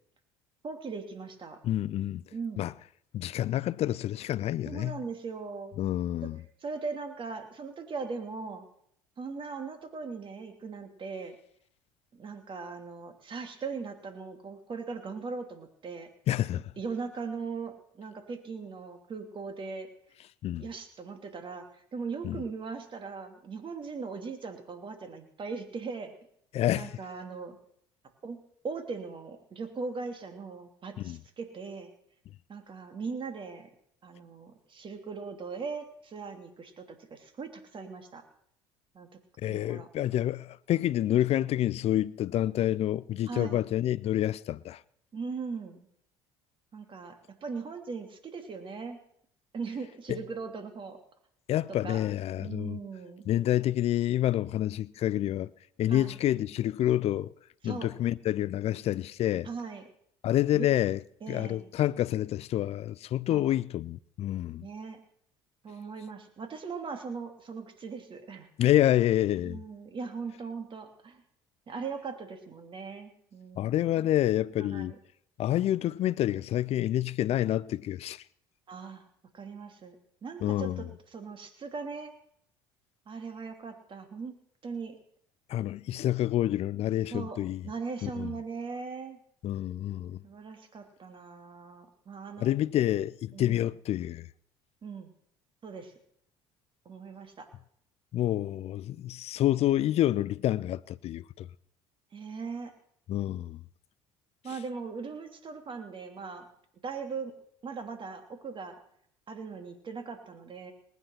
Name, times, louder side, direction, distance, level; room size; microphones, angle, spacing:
voice 1, 0.6-1.6 2.3-2.6 4.6-5.7 6.2-6.3 6.6-8.6 9.2-11.4 12.1-16.1 16.8-19.9 20.6-26.1 26.7-27.6 28.2-28.4 28.6-31.9 32.5-33.7 34.0-38.2 38.9-39.1 39.4-39.9 43.3-43.6 45.1-45.9 46.7-49.0 49.5-51.0 51.7-52.0 52.4-53.3 55.9-56.2 57.6-57.9 59.4-59.9 60.5-60.7 61.2-61.7 63.3-63.5 64.6-65.0 65.6-68.7 69.4-71.2 71.7-74.1 74.6-74.9 78.7-79.1 79.3-82.1 83.1-84.4 84.6-85.0 87.1-89.2 90.2-92.5 93.3-93.7 94.8-95.1 95.6-95.9 96.8-97.5 102.1-102.7 104.4-106.5 106.8-107.3 107.6-108.8 109.3-110.7, right 4 dB, 40° right, 3.0 m, -39 dB
voice 2, 1.6-2.2 2.6-2.7 3.1-5.0 5.8-6.4 16.3-16.6 20.4-20.6 22.2-22.4 26.5-26.9 31.0-31.2 39.4-44.8 50.1-50.2 51.5-52.8 53.3-55.5 55.8-57.3 57.6-59.5 60.2-61.0 61.3-64.7 68.6-69.6 73.6-75.0 75.4-78.2 80.4-80.8 85.5-87.6 88.0-88.3 89.4-90.2 92.4-94.3 98.1-101.5 103.1-103.6, left 13 dB, 55° left, 0.6 m, -28 dB
19.5 x 9.4 x 5.8 m
hypercardioid pair, 70°, 13 cm